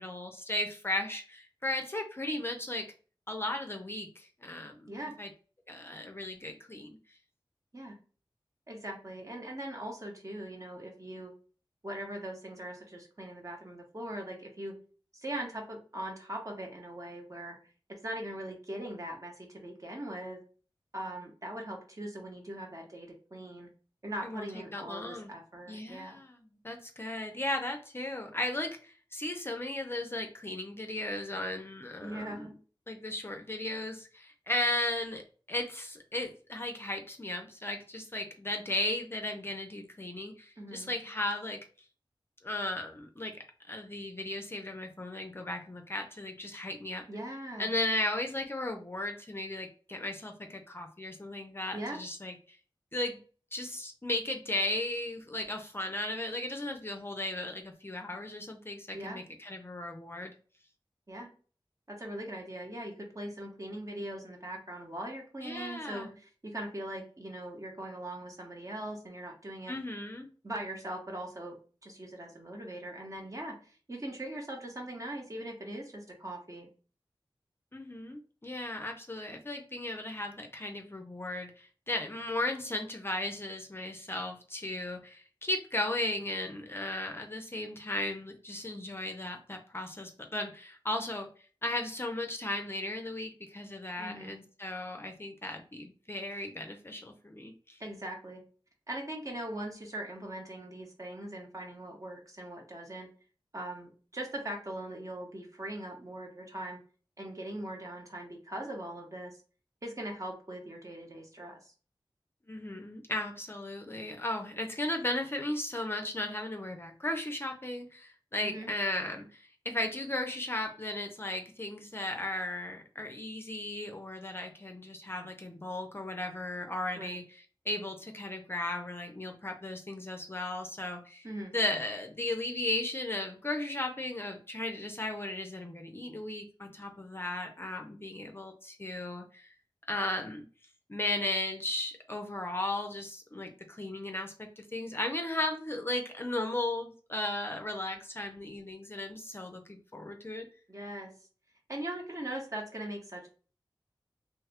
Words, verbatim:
it'll stay fresh for I'd say pretty much like a lot of the week, um, Yeah, if I take a, a really good clean. yeah, exactly. And and then also too, you know, if you whatever those things are, such as cleaning the bathroom and the floor, like if you stay on top of on top of it in a way where it's not even really getting that messy to begin with, um, that would help too. So when you do have that day to clean, you're It not won't putting take in that all this long. effort. Yeah. Yeah, that's good. Yeah, that too. I like see so many of those like cleaning videos on Yeah. um like the short videos and it's it like hypes me up. So like just like the day that I'm gonna do cleaning, just Hmm. like have like um like uh, the video saved on my phone that I can go back and look at to like just hype me up. Yeah. And then I always like a reward to maybe like get myself like a coffee or something like that to Yeah. just like like just make a day like a fun out of it. Like it doesn't have to be the whole day, but like a few hours or something so I can Yeah. make it kind of a reward. Yeah. That's a really good idea. Yeah, you could play some cleaning videos in the background while you're cleaning, so Yeah. you kind of feel like, you know, you're going along with somebody else and you're not doing it Mhm. by yourself, but also just use it as a motivator. And then, yeah, you can treat yourself to something nice, even if it is just a coffee. Mhm. Yeah, absolutely. I feel like being able to have that kind of reward that more incentivizes myself to keep going and uh, at the same time like, just enjoy that that process. But then also I have so much time later in the week because of that, Hmm. and so I think that'd be very beneficial for me. Exactly. And I think, you know, once you start implementing these things and finding what works and what doesn't, um, just the fact alone that you'll be freeing up more of your time and getting more downtime because of all of this is going to help with your day-to-day stress. Mhm. Absolutely. Oh, it's gonna benefit me so much not having to worry about grocery shopping. Like, Hmm. um, if I do grocery shop, then it's like things that are are easy or that I can just have like in bulk or whatever Right. already able to kind of grab or like meal prep those things as well. So Hmm. the the alleviation of grocery shopping, of trying to decide what it is that I'm gonna eat in a week, on top of that, um, being able to um manage overall just like the cleaning and aspect of things. I'm gonna have like a normal uh relaxed time in the evenings and I'm so looking forward to it. Yes. And you're gonna notice that's gonna make such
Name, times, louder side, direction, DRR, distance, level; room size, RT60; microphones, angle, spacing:
voice 1, 0.0-2.9 3.3-4.9 5.2-5.3 5.7-7.0 24.2-24.5 24.7-25.3 25.7-32.5 32.9-35.2 35.5-41.6 42.4-43.3 43.7-47.0 47.6-52.6 52.9-53.2 53.5-60.3 65.4-66.1 69.7-70.3 77.7-91.3 91.6-97.8 112.5-131.3 131.5-139.5 139.9-140.4 140.9-150.5, left 1 dB, 25° left, 4 dB, 0.5 m, -36 dB
voice 2, 8.7-11.3 11.8-14.7 15.1-17.6 17.9-20.4 20.9-23.7 24.0-26.2 32.0-32.5 40.6-40.9 47.1-47.7 51.7-52.0 58.9-59.2 61.1-61.3 61.9-69.7 70.4-76.7 94.0-94.3 97.8-98.4 98.9-103.1 103.5-106.8 107.2-109.4 109.8-111.7 118.4-118.7 126.9-127.2 131.2-131.5 150.7-151.1 151.7-153.3, right 1 dB, 40° right, 1 dB, 1.0 m, -41 dB
3.0 x 2.3 x 3.5 m, 0.39 s
wide cardioid pair, 65°, 9 cm